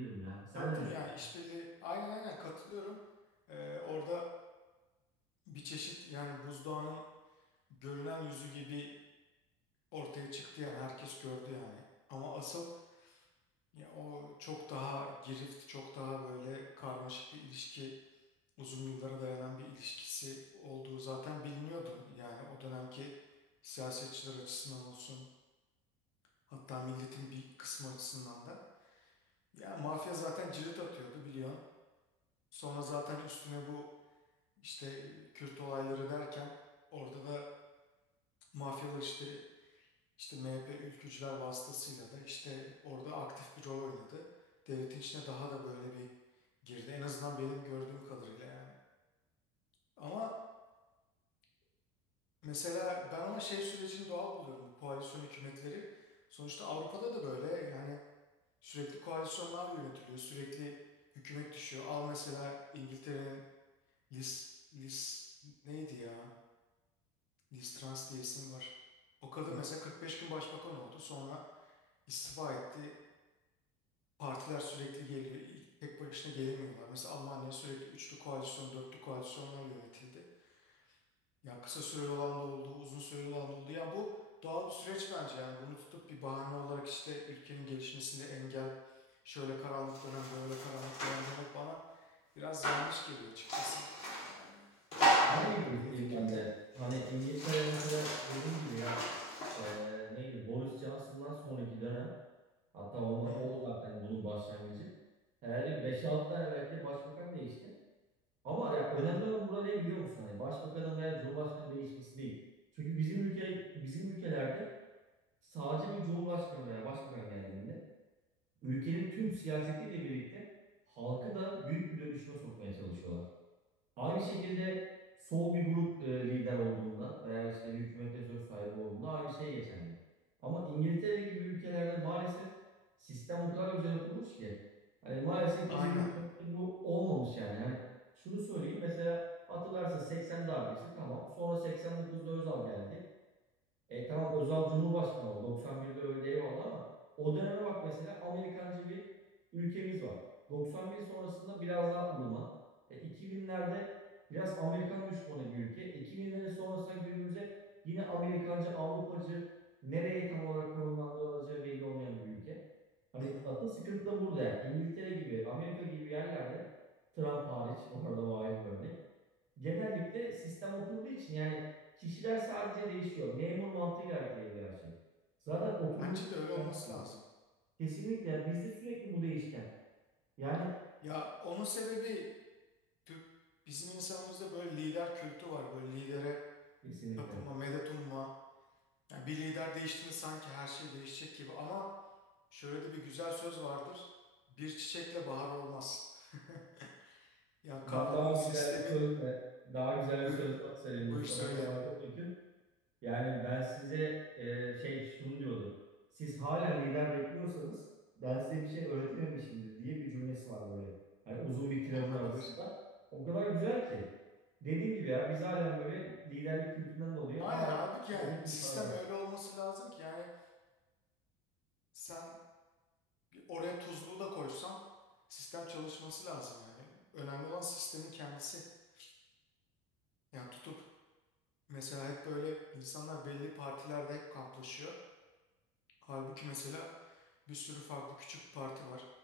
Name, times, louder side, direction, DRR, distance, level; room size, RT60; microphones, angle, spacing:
voice 1, 0.0-0.9 69.5-69.6 95.2-96.5 96.7-99.0 99.5-102.1 102.7-104.9 105.4-107.7 108.4-112.3 112.8-114.7 115.5-117.8 118.6-120.4 121.0-123.2 124.0-124.8 125.3-129.9 130.4-132.5 133.0-134.5 135.0-137.8 138.2-139.2 139.5-143.0 143.9-146.8 147.2-149.0 149.5-150.2 150.5-152.5 152.9-153.9 154.3-157.5 157.8-159.4 159.8-162.6 163.1-166.6 167.1-168.9 169.6-171.6 172.0-174.9 175.5-177.0 177.8-179.7 180.4-180.7 186.8-187.4 197.8-199.3 199.6-202.3 203.0-205.7 206.2-207.8 208.2-210.9 211.3-212.7 213.1-214.0 214.6-217.7 218.1-218.9, right 2 dB, 50° right, -5 dB, 1.0 m, -38 dB
voice 2, 0.5-3.0 3.5-4.2 5.5-7.0 7.8-8.9 9.9-11.8 12.1-12.6 12.9-13.2 13.7-17.9 18.6-23.1 23.6-25.3 26.5-29.1 29.5-31.6 32.5-33.8 34.6-36.5 36.9-37.4 38.5-39.4 39.7-39.9 40.2-44.2 44.7-46.1 46.6-48.7 50.0-50.3 52.4-58.0 58.6-60.8 61.2-63.4 64.1-64.4 64.7-66.3 67.5-68.7 69.2-71.7 72.1-72.9 74.2-75.6 76.0-80.8 81.4-84.1 84.4-93.9 94.3-94.7 95.3-96.4 103.2-103.5 109.1-109.2 135.7-136.1 163.2-163.5 176.0-177.2 181.0-182.3 183.1-183.2 183.7-186.4 187.2-188.3 189.1-191.9 192.5-194.1 194.5-197.3 197.6-199.0 200.2-200.4 201.0-201.7 211.8-212.5 217.4-220.3 221.9-222.3 223.3-224.8 225.3-228.6 228.9-229.1 230.3-230.7 231.7-234.9 236.0-239.1, left 4 dB, 70° left, 0 dB, 0.6 m, -43 dB
sound 1, 89.9-91.4 92.6-92.8 93.4-94.4 94.9-95.5 96.3-96.4 96.7-99.7, right 1 dB, 40° left, 0.9 m, -36 dB
2.4 x 2.3 x 2.4 m, 1.2 s
supercardioid pair, 95°, 16 cm